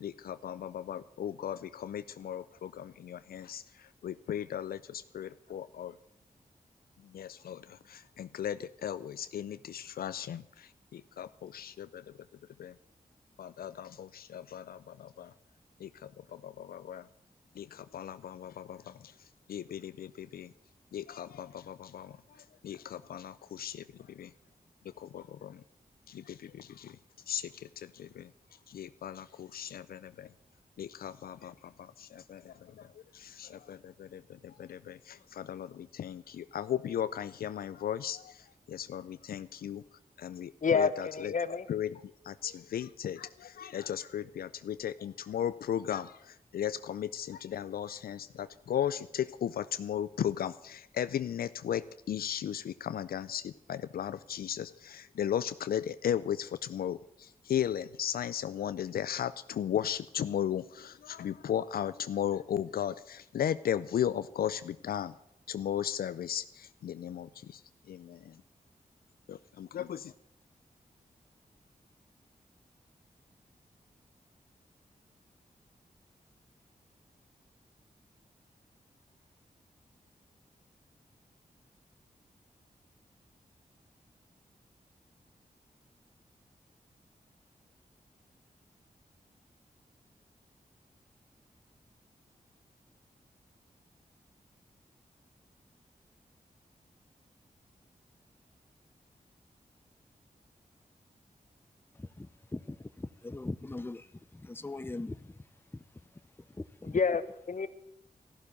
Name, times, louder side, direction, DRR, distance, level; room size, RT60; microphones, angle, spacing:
voice 1, 0.0-6.0 7.0-12.1 12.6-12.7 13.4-15.3 15.8-17.1 17.6-19.1 19.5-20.5 20.9-24.3 24.8-25.6 26.1-27.0 27.3-28.3 28.7-30.3 30.8-39.8 40.2-41.3 41.7-65.1 65.5-67.6 67.9-68.4 69.3-70.1, left 10 dB, 85° left, 14 dB, 0.4 m, -36 dB
voice 2, 40.6-41.7 106.9-107.2 107.5-107.7, left 5 dB, 60° left, 13 dB, 1.0 m, -28 dB
voice 3, 102.0-105.3 105.7-105.8 106.5-107.0, left 2 dB, 15° left, 15 dB, 0.6 m, -41 dB
13.5 x 7.0 x 9.6 m, 0.83 s
cardioid pair, 50°, 15 cm